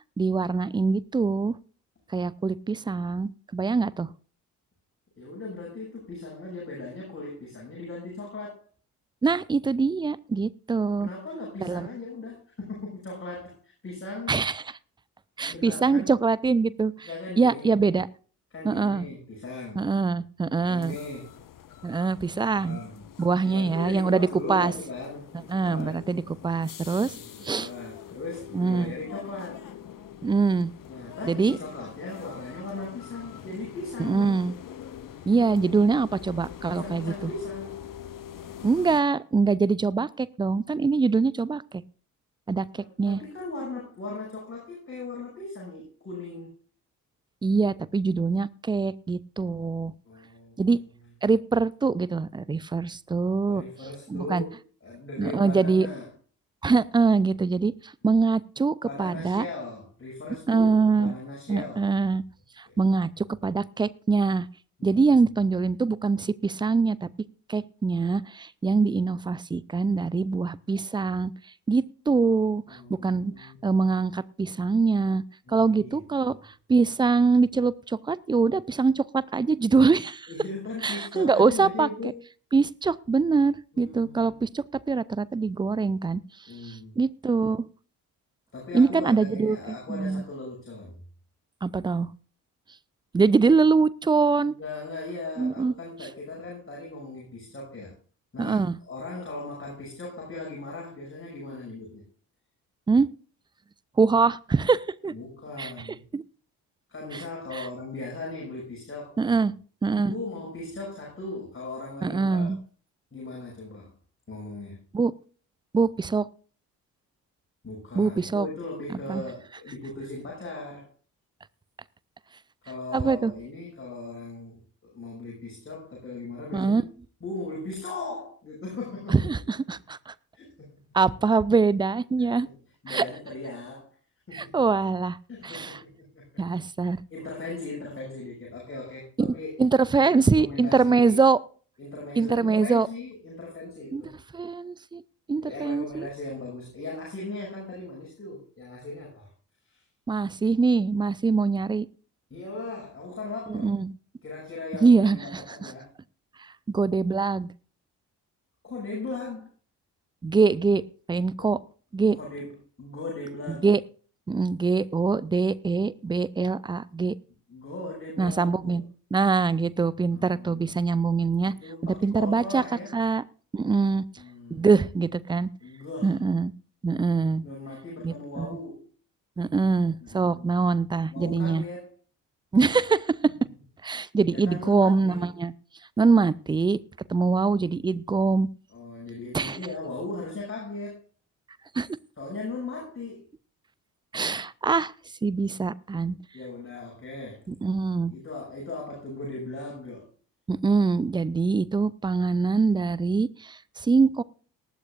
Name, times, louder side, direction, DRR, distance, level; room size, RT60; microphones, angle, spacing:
voice 1, 0.2-1.6 2.1-4.1 9.2-11.1 11.6-11.9 14.3-14.6 15.4-17.1 17.4-18.1 18.6-19.1 19.8-21.0 21.8-22.8 23.2-24.7 25.5-27.1 27.4-27.7 28.5-28.9 30.2-30.7 31.2-31.6 34.0-34.5 35.3-37.3 38.6-41.8 42.5-43.2 47.4-49.9 50.6-50.8 51.2-53.6 54.1-54.4 55.2-55.9 56.6-59.5 60.5-61.1 61.5-62.2 62.6-64.5 64.8-67.1 67.5-71.3 71.7-75.2 75.5-80.3 80.8-81.9 82.5-86.2 86.6-87.6 88.7-90.2 91.6-92.1 93.1-94.5 95.4-95.7 98.4-98.8 102.9-103.1 104.0-105.1 105.6-106.2 107.1-107.2 107.5-107.7 109.2-109.5 109.8-110.1 112.0-112.6 114.9-115.1 115.7-116.3 118.0-118.5 118.9-119.2 122.9-123.3 126.5-126.8 129.1-130.1 130.9-132.5 132.9-133.0 134.3-135.2 135.4-135.8 136.4-137.0 139.2-139.3 139.6-141.4 142.2-142.9 143.9-144.0 144.3-145.0 145.3-146.1 150.1-151.9 153.5-153.9 154.8-155.7 156.4-157.5 160.2-160.8 161.1-161.6 161.9-162.2 163.6-163.8 164.3-167.1 168.2-168.8 169.1-171.5 171.8-172.6 172.9-173.2 173.5-174.0 174.5-175.5 176.0-176.5 176.8-177.4 178.0-178.6 179.4-181.6 182.5-183.3 183.8-185.5 186.0-186.8 187.1-188.5 189.3-189.6 191.7-191.9 194.1-194.9 195.2-196.2 197.5-198.1 200.5-204.2, right 4 dB, 10° right, 20 dB, 0.4 m, -24 dB
voice 2, 5.2-8.7 11.0-14.5 15.4-16.1 17.0-17.7 18.5-19.9 20.6-21.4 22.4-23.0 23.4-26.0 27.0-29.7 30.9-34.4 36.7-37.9 42.7-46.5 50.0-50.7 53.5-56.1 58.8-61.9 62.7-62.8 64.8-65.2 72.7-73.6 75.5-76.0 76.2-76.3 80.3-82.1 83.7-84.3 86.5-87.0 88.5-91.0 94.6-98.0 98.3-98.6 98.9-102.0 105.1-106.1 106.9-109.4 110.0-112.5 113.1-113.9 114.3-114.8 117.6-120.9 122.6-124.6 124.9-126.9 127.2-129.2 130.3-130.7 132.4-132.5 132.8-133.9 134.3-134.6 135.3-136.4 136.8-139.6 139.9-141.2 141.8-144.1 145.4-149.3 149.6-149.8 152.3-153.8 154.2-155.9 158.6-159.5 161.4-161.5 162.1-163.7 167.5-168.8 170.1-170.7 171.4-172.9 174.2-174.7 175.6-176.2 177.4-178.9 180.0-180.4 181.1-181.9 184.3-185.3 187.2-187.4 188.7-191.0 192.2-193.3 196.3-197.4 198.1-200.1, left 2 dB, 25° left, -4 dB, 6.2 m, -38 dB
sound 1, 20.8-39.0, left 10 dB, 40° left, 1.1 m, -44 dB
19.0 x 11.5 x 2.5 m, 0.41 s
figure-of-eight pair, 45°, 48 cm